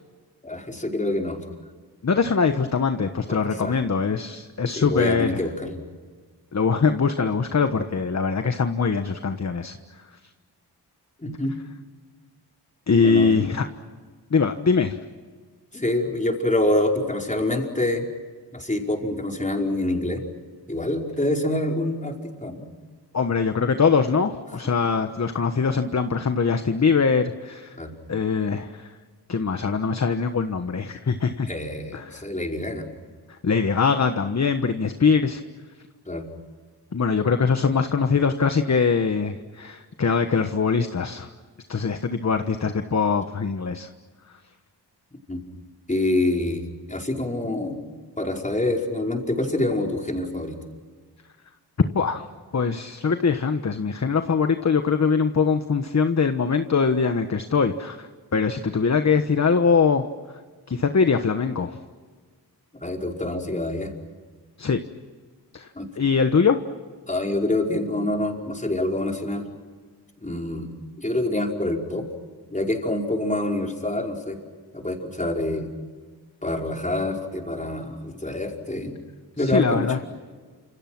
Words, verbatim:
Ah, ese creo que no. ¿No te suena Diz Bustamante? Pues te lo Exacto. recomiendo. Es, es Sí, voy a tener que súper... buscarlo. Lo, búscalo, búscalo porque la verdad que están muy bien sus canciones. Ujú. Y... Bueno, Dime, dime. sí, yo, pero internacionalmente, así pop internacional en inglés, igual te debe sonar algún artista. Hombre, yo creo que todos, ¿no? O sea, los conocidos en plan, por ejemplo, Justin Bieber. Claro. eh, ¿Quién más? Ahora no me sale ningún nombre. Eh, soy Lady Gaga. Lady Gaga también, Britney Spears. Claro. Bueno, yo creo que esos son más conocidos casi que, que, que los futbolistas. Estos, este tipo de artistas de pop en inglés. Ujú. Y así como para saber finalmente cuál sería como tu género favorito. Buah, pues lo que te dije antes, mi género favorito yo creo que viene un poco en función del momento del día en el que estoy. Pero si te tuviera que decir algo, quizá te diría flamenco. A ti te gusta la música de allá. Sí. ¿Y el tuyo? Ah, yo creo que no, no, no, no sería algo nacional. Mm, yo creo que iría más por el pop, ya que es como un poco más universal, no sé. La puedes escuchar eh, para relajarte, para distraerte. Creo que Sí, la abarca mucho. verdad.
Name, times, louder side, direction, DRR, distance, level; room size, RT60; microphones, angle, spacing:
voice 1, 0.4-1.4 3.3-3.8 4.8-5.8 11.2-11.5 13.0-13.4 15.7-18.0 18.5-20.2 20.7-22.7 27.7-28.0 31.5-32.9 36.1-36.3 45.3-45.4 45.9-46.6 46.9-47.8 48.2-50.6 62.8-63.9 65.8-65.9 67.1-69.5 70.2-70.7 71.0-72.1 72.5-74.4 74.7-75.7 76.4-79.0 79.4-79.9, left 1 dB, 20° left, 1 dB, 5.0 m, -26 dB
voice 2, 2.0-5.4 6.5-9.8 12.9-13.7 14.3-15.0 23.1-27.8 28.1-28.9 29.3-31.5 31.9-32.2 33.4-35.4 36.9-41.3 41.7-43.9 51.9-52.2 52.5-60.0 60.7-61.8 64.6-64.8 65.5-65.7 66.0-66.6 79.4-80.0, left 5 dB, 40° left, 8 dB, 1.3 m, -22 dB
29.0 x 27.5 x 6.1 m, 1.5 s
wide cardioid pair, 85°, 40 cm